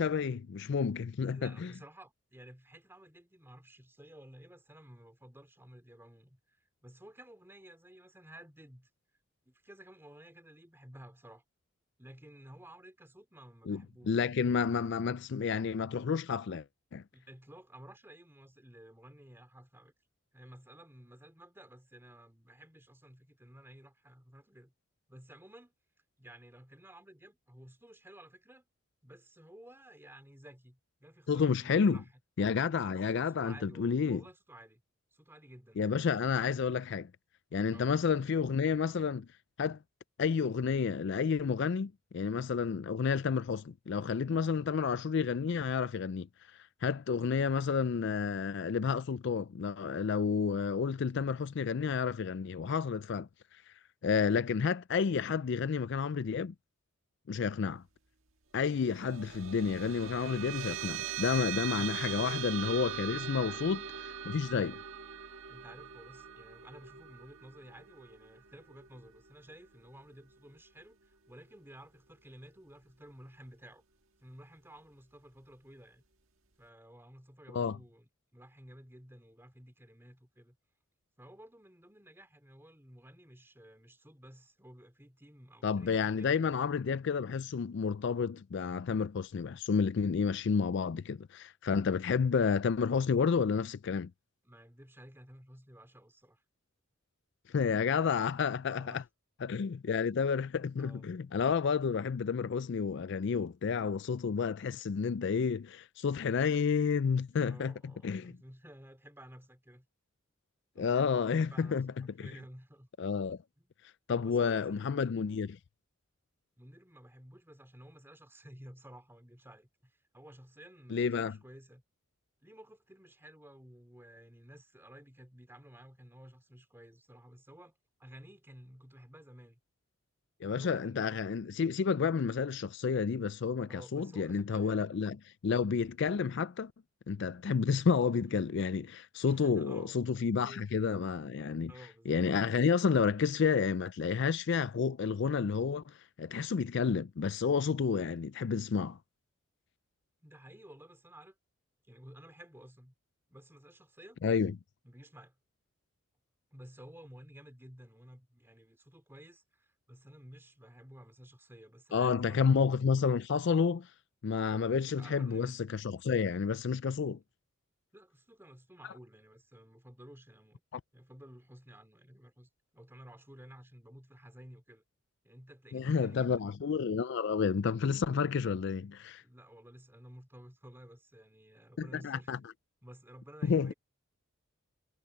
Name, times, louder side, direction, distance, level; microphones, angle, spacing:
voice 1, 0.0-1.7 13.7-16.6 16.9-17.0 31.3-32.0 32.4-34.2 35.8-37.1 37.5-39.3 39.6-39.8 40.2-46.3 46.8-53.3 54.0-56.5 57.3-57.8 58.5-63.8 64.2-64.8 77.5-77.8 85.6-94.1 97.5-99.0 99.4-107.7 108.0-108.3 110.8-112.3 113.0-113.4 114.1-115.6 120.9-121.4 130.4-135.2 135.4-136.7 137.1-141.7 142.1-149.0 154.2-154.5 161.9-163.9 164.2-167.2 175.7-179.2 181.8-182.4 183.4-183.7, left 6 dB, 55° left, 0.4 m, -30 dB
voice 2, 1.3-8.9 9.5-11.4 12.0-14.2 17.1-19.9 20.3-24.7 25.1-25.7 26.2-28.7 29.0-32.1 33.1-34.8 35.1-35.8 37.7-37.9 62.0-62.4 63.2-63.7 65.5-73.8 74.2-76.0 76.6-80.6 81.2-86.7 94.4-96.4 98.7-99.0 100.8-101.1 107.5-109.9 110.7-112.9 113.6-113.7 114.1-115.1 116.6-121.8 122.4-129.6 130.5-131.0 133.7-134.9 138.3-138.5 139.2-140.1 140.4-140.7 141.7-142.3 150.2-151.4 151.9-152.9 153.3-154.2 154.8-155.4 156.5-162.6 164.5-165.6 167.9-170.6 170.9-174.8 175.2-176.4 179.2-182.4 182.8-183.7, equal, 10° right, 3.6 m, -54 dB
sound 1, 58.7-69.5, right 9 dB, 80° right, 1.6 m, -41 dB
head